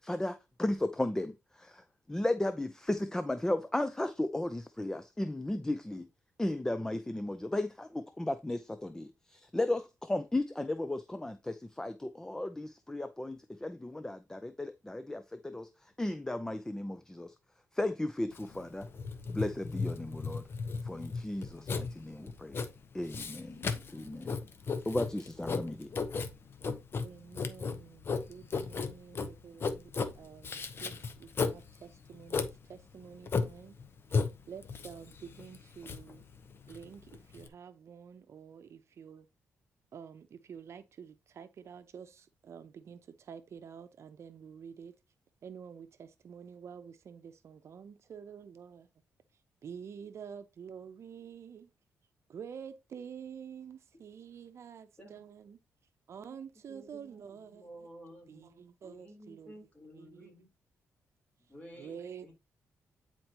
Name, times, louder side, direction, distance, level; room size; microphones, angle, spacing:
voice 1, 0.0-6.1 6.4-15.7 16.0-17.3 17.7-18.9 19.3-20.4 20.8-22.6 22.9-23.6 23.9-24.3 24.9-25.9, left 1 dB, 10° left, 0.6 m, -35 dB
Writing, 18.3-37.5, left 4 dB, 45° left, 0.9 m, -36 dB
voice 2, 27.0-33.8 34.5-36.2 36.7-39.3 39.9-44.9 45.4-48.9 49.6-51.7 52.3-55.6 56.1-57.9 58.3-59.5 59.9-60.3 61.8-62.3, right 7 dB, 60° right, 0.7 m, -48 dB
voice 3, 55.0-55.3 56.7-60.5 61.4-62.3, right 1 dB, 25° left, 3.9 m, -53 dB
9.5 x 4.4 x 3.0 m
cardioid pair, 100°, 5 cm